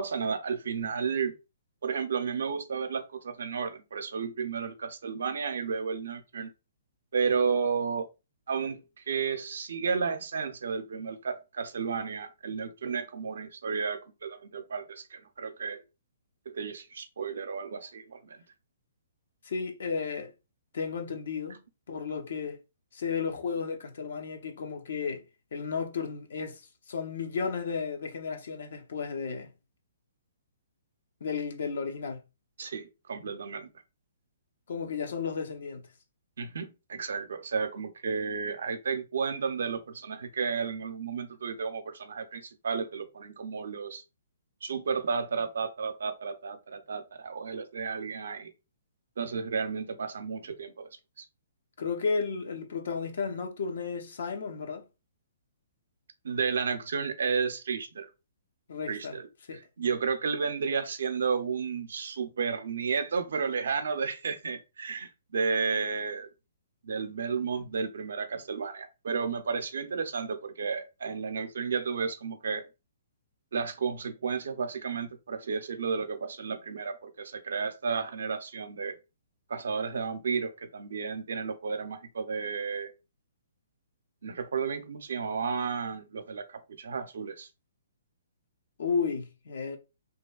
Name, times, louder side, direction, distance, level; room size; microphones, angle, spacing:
voice 1, 0.0-1.4 1.8-6.5 7.1-8.1 8.5-15.8 16.5-18.4 32.6-33.7 36.4-44.0 44.6-48.5 49.2-50.9 51.2-51.3 56.2-58.1 58.9-59.3 59.5-66.3 66.8-72.7 73.5-79.0 79.5-82.9 84.2-87.5, right 5 dB, 75° right, 0.5 m, -32 dB
voice 2, 19.4-20.3 20.7-21.6 21.9-22.6 22.9-25.3 25.5-26.6 26.9-29.5 31.2-32.2 34.7-35.8 51.8-54.8 58.7-59.2 59.5-59.6 88.8-89.8, left 5 dB, 70° left, 0.6 m, -33 dB
2.8 x 2.3 x 2.3 m
hypercardioid pair, 135°, 0 cm